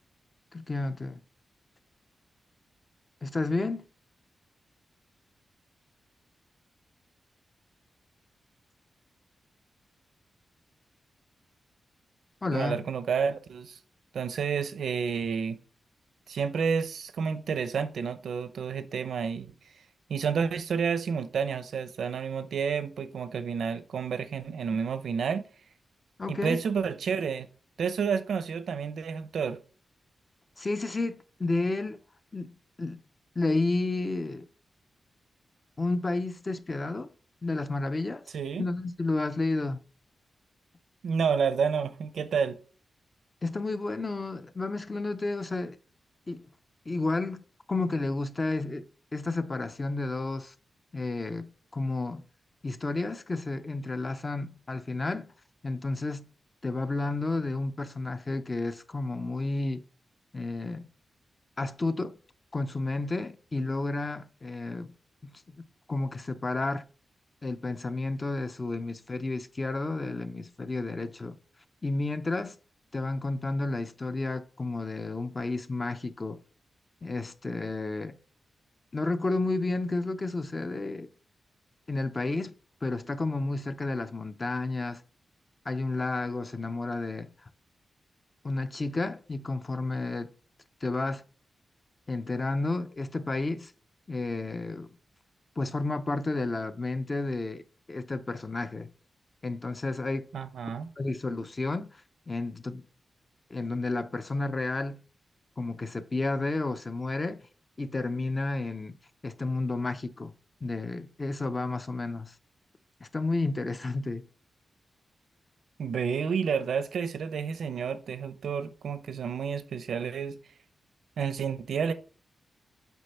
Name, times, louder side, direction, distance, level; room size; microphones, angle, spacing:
voice 1, 0.5-1.2 3.2-3.9 12.4-12.8 26.2-26.6 30.6-32.0 32.3-33.0 33.4-34.4 35.8-37.1 37.4-38.3 38.6-39.8 43.4-45.8 46.3-46.5 46.9-47.4 47.7-48.9 49.1-50.5 50.9-52.2 52.6-55.3 55.6-56.3 56.6-59.8 60.3-60.9 61.6-62.2 62.5-64.9 65.2-65.6 65.9-66.8 67.4-71.4 71.8-72.6 72.9-76.4 77.0-78.2 78.9-81.1 81.9-82.5 82.8-85.0 85.7-87.3 88.4-90.3 90.8-91.2 92.1-93.7 94.1-94.9 95.6-97.6 97.9-98.9 99.4-100.3 101.0-102.0 102.3-102.8 103.5-105.0 105.6-107.4 107.8-108.9 109.2-110.3 110.6-112.3 113.0-114.3, left 2 dB, 25° left, 0.5 m, -31 dB
voice 2, 12.5-13.8 14.1-15.6 16.3-19.5 20.1-25.5 26.3-27.5 27.8-29.6 38.3-38.6 41.0-42.6 100.3-100.9 115.8-120.4 121.2-121.9, right 6 dB, 80° right, 0.7 m, -30 dB
8.2 x 4.1 x 4.3 m
wide cardioid pair, 165°, 0 cm